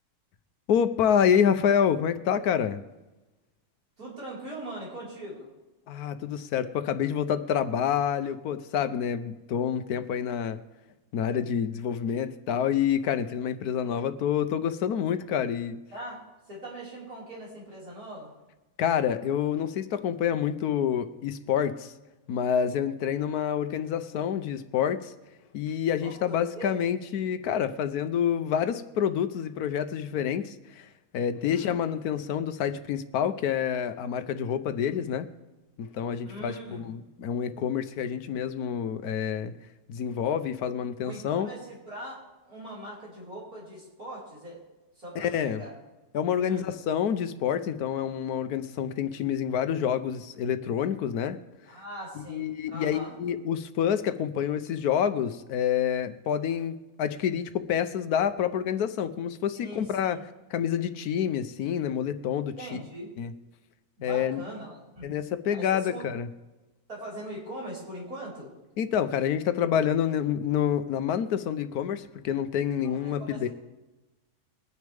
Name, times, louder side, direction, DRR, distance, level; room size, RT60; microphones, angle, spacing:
voice 1, 0.7-2.8 5.9-10.6 11.1-15.8 18.8-21.9 22.3-25.1 25.5-30.9 31.1-35.3 35.8-39.5 39.9-41.5 45.1-45.6 46.1-51.4 52.2-60.2 60.5-62.6 63.2-63.3 64.0-64.4 65.0-66.3 68.8-73.5, left 8 dB, 90° left, 11 dB, 1.3 m, -28 dB
voice 2, 4.0-5.5 15.9-16.2 16.5-18.3 26.0-26.8 31.5-31.7 36.2-36.9 41.0-44.6 45.0-45.7 46.4-46.7 51.7-53.1 59.6-60.3 62.6-63.1 64.0-65.1 65.5-66.0 66.9-68.5 72.8-73.5, right 1 dB, 75° right, -6 dB, 5.2 m, -41 dB
22.5 x 9.6 x 3.4 m, 1.1 s
omnidirectional pair, 1.6 m